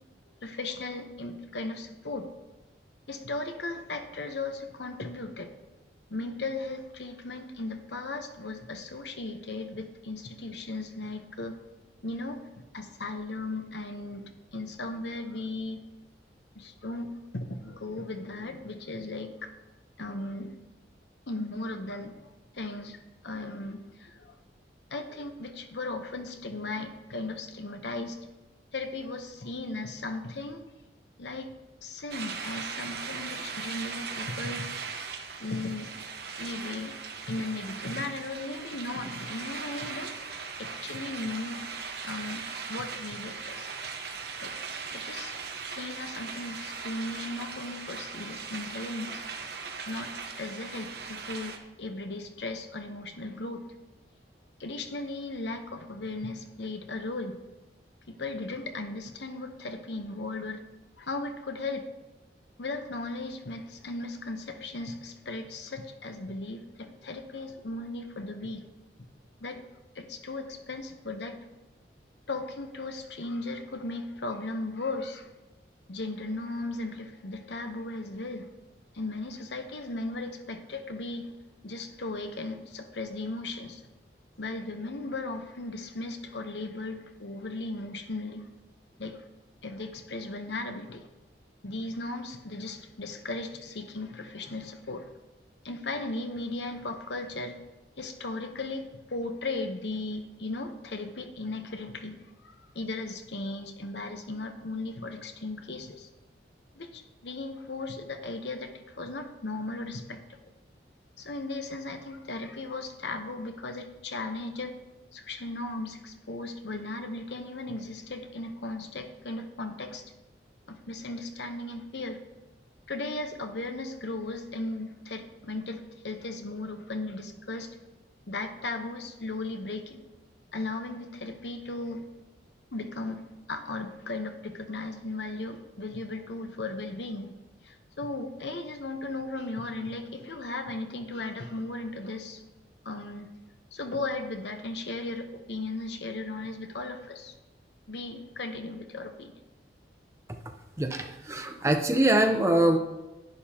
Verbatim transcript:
professional im- kind of support. Historical factors also contributed. Mental health treatment in the past was associated with institutions like, uh, you know, asylum, and in somewhere we just don't go with that, which is like um, in more of the things. Um, I think which were often stigma kind of stigmatized. Therapy was seen as something like sin, as something which bringing people mm, maybe in a negative manner or maybe not in a way that actually mean um, what we witness. Like it is seen as something extremely not only for serious mental illness, not as a helpful for everyday stress or emotional growth. Additionally, lack of awareness played a role. People didn't understand what therapy involved or how it could help. Without knowledge, myths and misconceptions spread, such as belief that therapy is only for the weak, that it's too expensive, or that talking to a stranger could make problem worse. Gender norms amplify the taboo as well. In many societies, men were expected to be just stoic and suppress the emotions, while women were often dismissed or labeled overly emotionally, like if they expressed vulnerability. These norms they just discouraged seeking professional support. And finally, media and pop culture historically portrayed the you know therapy inaccurately, either as strange, embarrassing, or only for extreme cases, which reinforced the idea that it was not normal or respectable. So, in this sense, I think therapy was taboo because it challenged social norms, exposed vulnerability, and even existed in a constant kind of context of misunderstanding and fear. Today, as awareness grows and th- mental health is more openly discussed, that taboo is slowly breaking, allowing the therapy to become a, or kind of recognized and value, valuable tool for well-being. So I just want to know from your end, like if you have anything to add up more into this, um, so go ahead with that and share your opinions and share your knowledge with all of us. Be continue with your opinion. Yeah, actually, I'm uh,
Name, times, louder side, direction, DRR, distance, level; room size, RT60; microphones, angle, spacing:
voice 1, 0.4-2.3 3.1-5.5 6.1-11.6 12.0-12.4 12.7-15.9 16.5-19.5 20.0-20.5 21.3-24.3 24.9-28.2 28.7-30.6 31.2-31.5 31.8-34.7 35.4-35.9 36.4-40.2 40.6-41.6 42.0-43.7 44.4-44.5 44.9-45.3 45.7-49.3 49.9-53.7 54.6-57.4 58.1-60.6 61.0-61.9 62.6-68.7 69.4-69.6 69.9-71.4 72.3-75.3 75.9-78.5 78.9-81.3 81.6-83.8 84.4-88.5 89.0-89.2 89.6-91.1 91.6-95.1 95.6-97.6 98.0-102.2 102.4-106.1 106.8-110.2 111.2-114.8 115.1-120.0 120.7-122.2 122.9-127.7 128.3-130.0 130.5-132.1 132.7-137.3 137.6-142.4 142.8-143.3 143.7-147.4 147.9-149.3, left 2 dB, 75° left, 7 dB, 0.9 m, -36 dB
sound 1, 32.1-51.6, right 5 dB, 60° right, 0.9 m, -39 dB
voice 2, 150.8-152.8, right 1 dB, 15° right, 4 dB, 0.7 m, -23 dB
11.0 x 10.5 x 2.9 m, 1.1 s
head